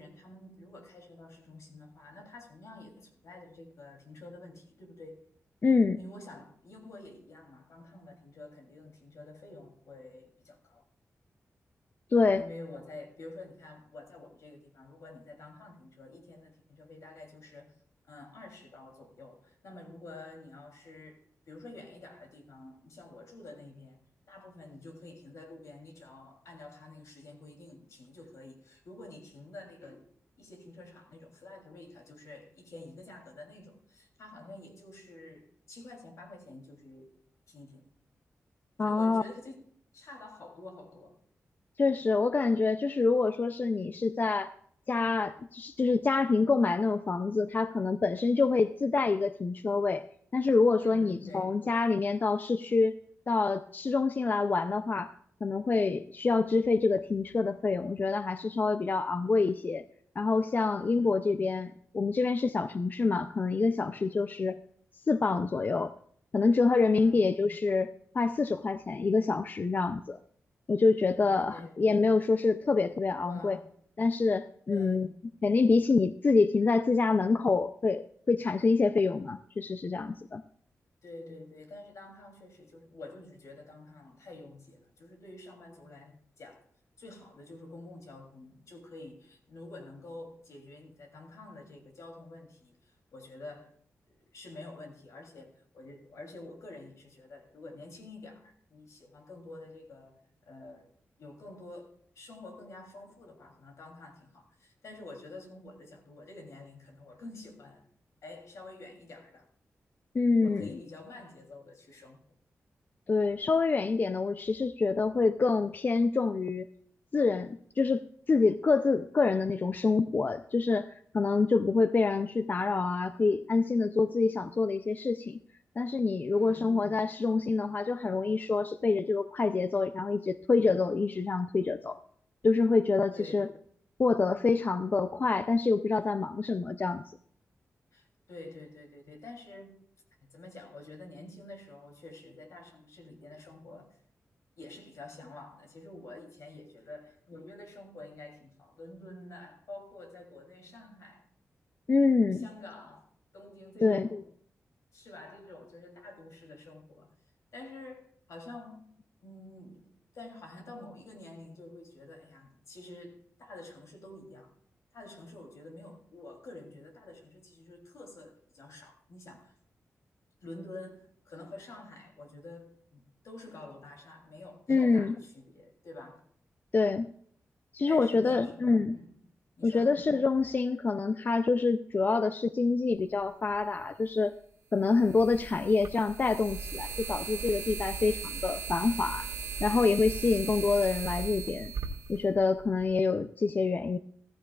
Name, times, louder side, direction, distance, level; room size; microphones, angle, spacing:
voice 1, 0.0-5.3 5.9-10.8 12.4-17.8 18.1-21.2 21.5-24.0 24.3-30.1 30.4-37.1 37.5-37.9 38.8-41.2 50.8-51.6 61.0-61.3 64.1-64.3 66.9-67.2 71.2-71.8 73.2-73.6 74.7-75.3 81.0-86.7 87.0-93.8 94.1-100.9 101.2-107.9 108.2-109.5 110.4-112.3 126.3-126.8 133.1-133.5 137.9-139.8 140.2-144.0 144.6-151.3 152.3-154.3 154.9-157.1 157.5-158.9 159.2-164.5 164.9-169.6 170.4-176.2 177.9-179.2 179.6-180.0 190.2-190.4, left 2 dB, 75° left, 3.0 m, -49 dB
voice 2, 5.6-6.0 12.1-12.5 38.8-39.2 41.8-44.5 44.9-50.0 50.3-53.0 53.3-55.1 55.4-59.8 60.2-64.6 65.1-65.9 66.3-70.2 70.7-73.6 74.0-75.1 75.4-80.4 110.1-110.7 113.1-116.7 117.1-125.4 125.8-132.0 132.4-133.5 134.0-137.2 151.9-152.5 153.8-154.1 174.7-175.2 176.7-177.1 177.7-179.0 179.6-184.3 184.7-189.3 189.6-191.7 192.1-194.0, left 4 dB, 35° left, 0.4 m, -27 dB
sound 1, 183.5-183.6 185.0-192.9, right 5 dB, 80° right, 1.7 m, -38 dB
15.0 x 14.5 x 2.4 m
wide cardioid pair, 125°, 5 cm